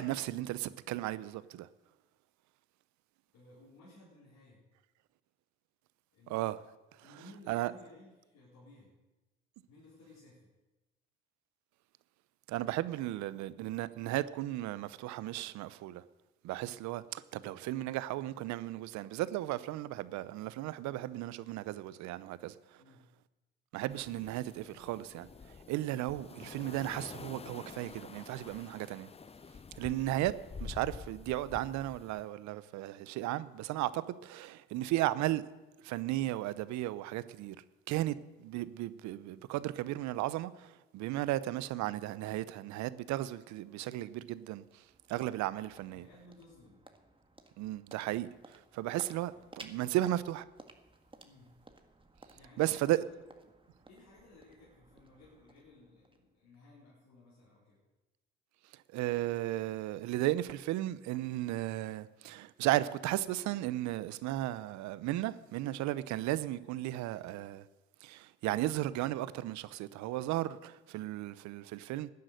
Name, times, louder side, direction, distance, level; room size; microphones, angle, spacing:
voice 1, 0.0-1.7 6.3-6.6 7.5-7.7 12.5-16.0 16.4-22.5 23.7-25.3 25.7-29.1 29.8-30.3 30.6-35.4 35.8-37.6 37.9-44.6 45.1-46.0 47.6-50.5 52.6-53.0 58.9-67.6 68.0-72.1, right 15 dB, 75° right, 0.8 m, -35 dB
voice 2, 3.3-4.6 6.1-6.6 7.0-8.9 9.7-10.4 13.2-13.4 22.8-23.0 45.8-46.9 49.1-49.5 51.2-51.5 52.3-53.2 53.9-57.8, left 1 dB, 70° left, 4.8 m, -58 dB
sound 1, 23.9-32.2, left 5 dB, 20° left, 0.6 m, -48 dB
sound 2, 44.5-56.6, right 2 dB, 15° right, 1.9 m, -57 dB
16.0 x 9.7 x 6.6 m
hypercardioid pair, 55°, 29 cm